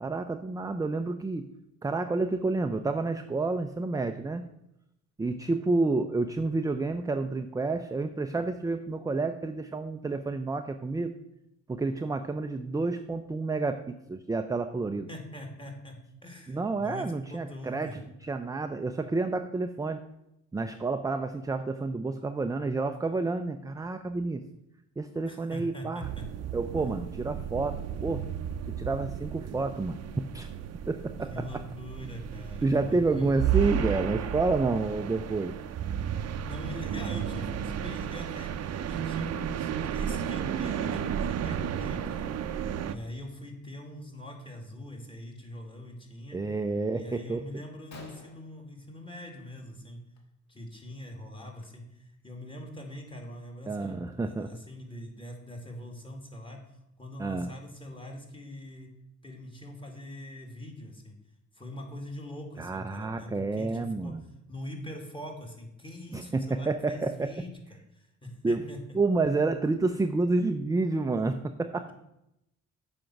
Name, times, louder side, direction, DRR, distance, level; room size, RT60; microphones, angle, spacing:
voice 1, 0.0-1.5 1.8-4.4 5.2-11.1 11.7-15.1 16.5-20.0 20.5-24.4 25.0-26.1 26.5-28.2 28.8-30.0 30.3-30.5 30.9-31.6 32.6-35.5 46.3-47.5 53.7-54.5 57.2-57.5 62.6-64.2 66.1-67.3 68.4-68.6 68.9-71.9, right 3 dB, 10° right, 7 dB, 0.4 m, -29 dB
voice 2, 15.1-18.0 25.3-26.2 26.8-26.9 31.3-33.3 36.4-38.5 38.9-42.3 42.9-46.4 46.9-50.0 50.5-51.8 52.2-56.6 57.0-58.9 59.2-61.1 61.5-64.2 64.5-68.8, left 1 dB, 15° left, 2 dB, 1.9 m, -43 dB
sound 1, 26.0-42.9, right 9 dB, 55° right, 0.6 m, -33 dB
Gunshot gunfire, 47.9-49.5 49.8-50.2 50.4-50.7 51.5-51.7 52.2-52.3 52.7-54.3, left 2 dB, 65° left, 1.8 m, -53 dB
7.6 x 5.1 x 5.9 m, 0.85 s
cardioid pair, 90°, 30 cm